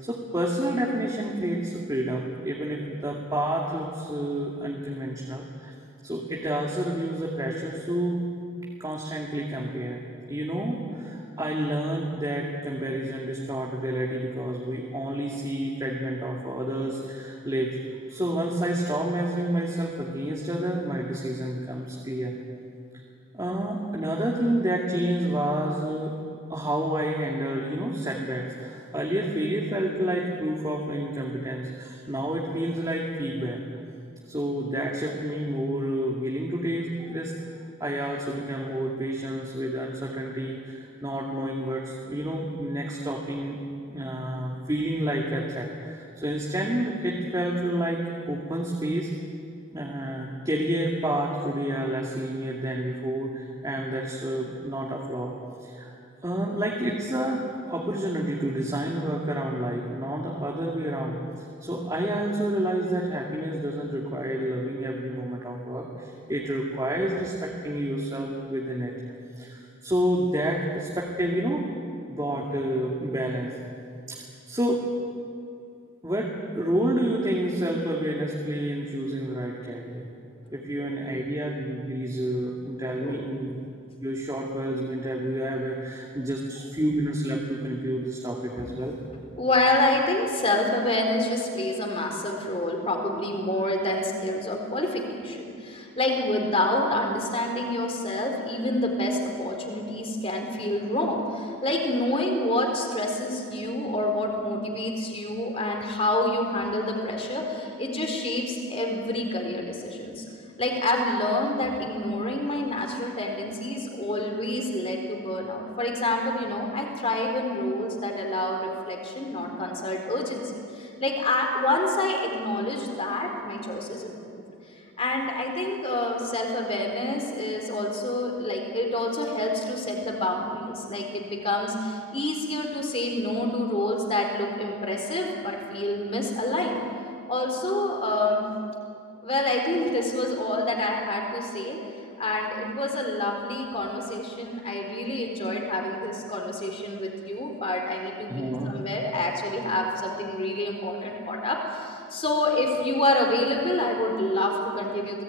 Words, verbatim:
So personal definition creates freedom, even if the path looks uh, unconventional. So it also reduces the pressure to constantly compare. You know, I learned that comparison distort reality because we only see fragment of others' lives. So once I stop measuring myself against others, my decision becomes clear. Uh, another thing that changed was uh, how I handled, you know, setbacks. Earlier, failure felt like proof of incompetence. Now it feels like feedback. So that shift me more uh, willing to take risk. I also become more patient with uncertainty, not knowing what's, you know, next stopping, uh, feeling like a threat. So instead, it felt like open space. Uh, career path today are less linear than before, and that's uh, not a flaw. Uh, like it's a opportunity to design work around life, not the other way around. So I also realize that happiness doesn't require loving every moment of work. It requires respecting yourself within it. So that perspective, you know, brought uh, balance. So what role do you think self-awareness play in choosing the right career? If you have an idea, then please uh, tell me in your short words. You can tell me. You have uh, just few minutes left to conclude this topic as well. While I think self awareness just plays a massive role, probably more than skills or qualification. Like without understanding yourself, even the best opportunities can feel wrong. Like knowing what stresses you or what motivates you and how you handle the pressure, it just shapes every career decisions. Like I've learned that ignoring my natural tendencies always led to burnout. For example, you know, I thrive in roles that allow reflection, not consult urgency. Like I, once I acknowledge that, my choices improved. And I think uh, self-awareness is also like it also helps to set the boundaries. Like it becomes easier to say no to roles that look impressive but feel misaligned. Also, um, well, I think this was all that I had to say, and it was a lovely conversation. I really enjoyed having this conversation with you, but I need to be Mhm. somewhere. I actually have something really important caught up. So, if you are available, I would love to continue the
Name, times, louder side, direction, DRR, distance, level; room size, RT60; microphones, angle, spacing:
voice 1, 0.0-5.7 6.0-8.2 8.8-10.0 10.3-17.8 18.1-22.4 23.3-26.2 26.5-33.6 34.3-37.3 37.8-43.6 43.9-49.1 49.7-55.3 55.6-55.9 56.2-68.9 69.4-71.7 72.1-73.5 74.1-74.9 76.0-80.1 80.5-83.6 84.0-89.0 148.3-148.7, right 1 dB, 20° right, -2 dB, 2.3 m, -29 dB
voice 2, 89.4-110.2 110.6-124.4 125.0-136.8 137.3-138.5 139.2-141.8 142.2-155.2, left 1 dB, 30° left, 3 dB, 3.9 m, -27 dB
28.5 x 19.0 x 9.3 m, 2.5 s
head